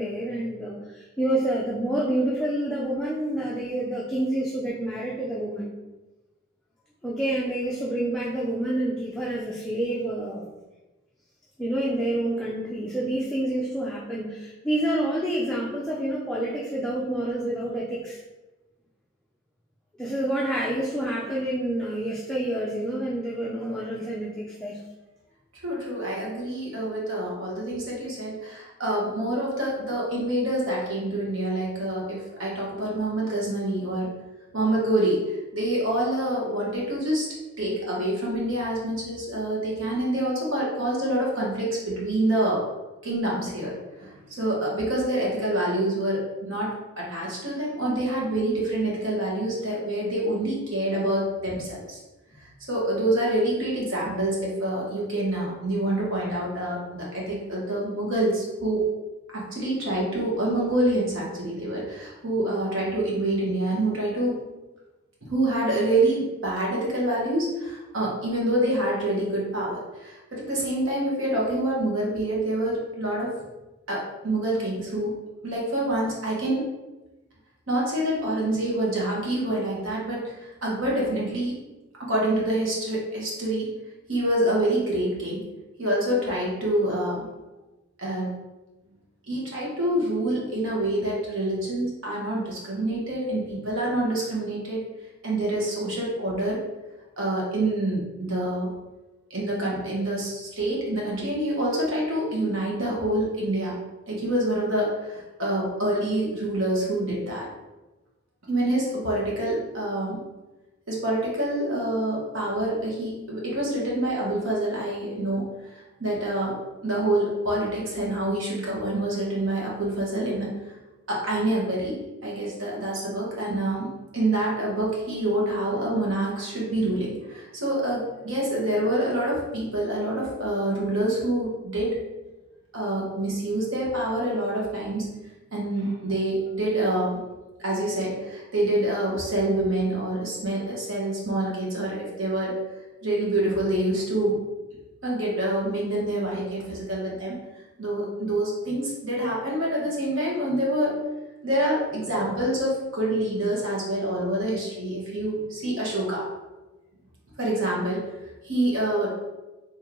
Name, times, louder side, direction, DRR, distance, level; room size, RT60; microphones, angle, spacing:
voice 1, 0.0-5.7 7.0-10.4 11.6-18.2 20.0-24.8, right 1 dB, ahead, -6 dB, 0.3 m, -28 dB
voice 2, 25.6-34.1 34.5-37.3 37.6-42.6 43.0-46.7 47.0-52.0 52.4-58.8 59.3-64.4 65.3-73.3 73.9-75.1 75.4-76.6 77.7-81.5 82.0-83.7 84.1-85.4 85.8-87.3 88.0-88.4 89.3-94.8 95.2-96.6 97.2-98.7 99.3-103.8 104.1-107.5 108.5-110.2 110.9-115.7 116.0-116.6 116.8-120.5 121.1-123.9 124.1-132.0 132.7-135.0 135.5-137.1 137.6-142.5 143.0-144.4 145.0-147.4 147.8-150.9 151.4-156.3 157.4-158.0 158.4-159.1, right 1 dB, 65° right, -4 dB, 1.1 m, -26 dB
3.7 x 2.7 x 2.9 m, 1.1 s
head